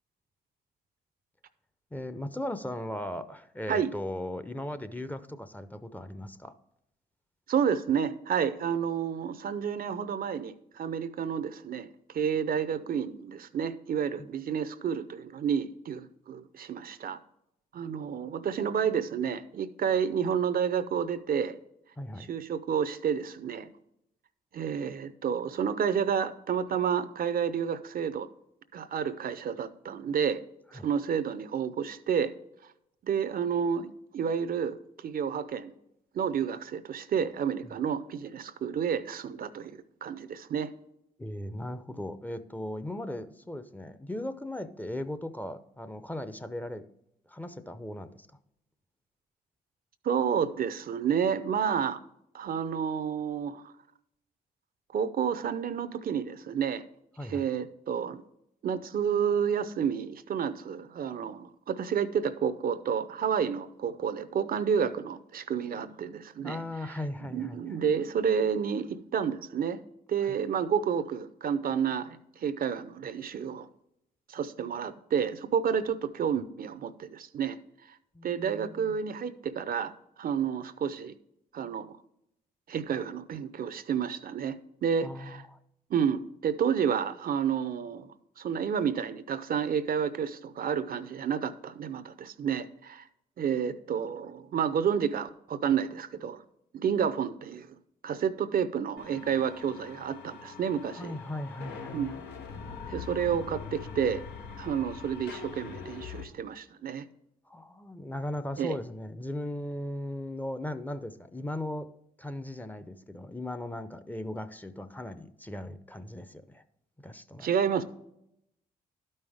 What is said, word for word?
えー松原さんは、はえーい。と、今まで留学とかされたことはありますか？そうですね。はい。あの、さんじゅうねんほど前にアメリカのですね、経営大学院ですね、いわゆるビジネススクールというのに留学しました。あの、私の場合ですね、一回日本の大学を出てはいはい。就職をしてですね、えーと、その会社がたまたま海外留学制度がある会社だったんで、はい。その制度に応募して、で、あの、いわゆる企業派遣の留学生としてアメリカうん。のビジネススクールへ進んだという感じですね。えーなるほど。えっと、今までそうですね、留学前って英語とか、あの、かなり喋られ、話せた方なんですか？そうですね。まあ、あの、高校さんねんの時にですね、はいはい。えーっと、夏休み、ひと夏、あの、私が行ってた高校とハワイの高校で交換留学の仕組みがあってですね、ああ、はいはいはいはい。で、それに行ったんですね。はい。で、まあ、ごくごく簡単な英会話の練習をさせてもらって、そこからちょっと興味を持ってですね、で、大学に入ってから、あの、少し、あの、英会話の勉強をしてましたね。あで、あうん。で、当時は、あの、そんな今みたいにたくさん英会話教室とかある感じじゃなかったんで、まだですね。えっと、まあ、ご存知かわかんないですけど、リンガフォンっていうカセットテープの英会話教材があったんですね、ー、はい昔。はいはいはいはい。うん。で、それを買ってきて、あの、それで一生懸命練習してましたね。あーなかなかそうですえね。自分の、なん、なんていうんですか、今の感じじゃないですけど、今のなんか英語学習とはかなり違う感じですよね。昔となると。違います。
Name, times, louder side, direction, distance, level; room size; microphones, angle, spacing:
voice 1, 1.9-6.5 14.2-14.3 22.0-22.3 30.7-30.9 41.2-46.8 47.3-48.3 57.2-57.4 66.4-67.8 70.2-70.4 78.1-79.0 85.0-85.6 101.0-102.3 107.5-111.9 112.2-116.6 117.0-117.5, left 1 dB, 10° left, 0.6 m, -38 dB
voice 2, 7.5-17.2 17.7-21.6 22.2-23.7 24.5-28.3 28.7-30.4 30.7-32.3 33.0-34.8 35.0-35.7 36.1-40.7 50.0-52.0 52.3-53.7 54.9-56.8 57.3-58.2 58.6-66.9 67.3-69.8 70.1-73.7 74.3-77.6 78.2-79.9 80.2-81.1 81.5-81.9 82.7-85.4 85.9-88.1 88.4-93.1 93.4-96.4 96.7-97.8 98.0-101.2 101.9-102.1 102.9-104.2 104.6-107.1 108.6-108.7 117.4-117.8, right 7 dB, 55° right, 0.6 m, -30 dB
sound 1, 99.0-106.2, left 5 dB, 85° left, 0.9 m, -43 dB
12.0 x 5.4 x 3.4 m
supercardioid pair, 60°, 17 cm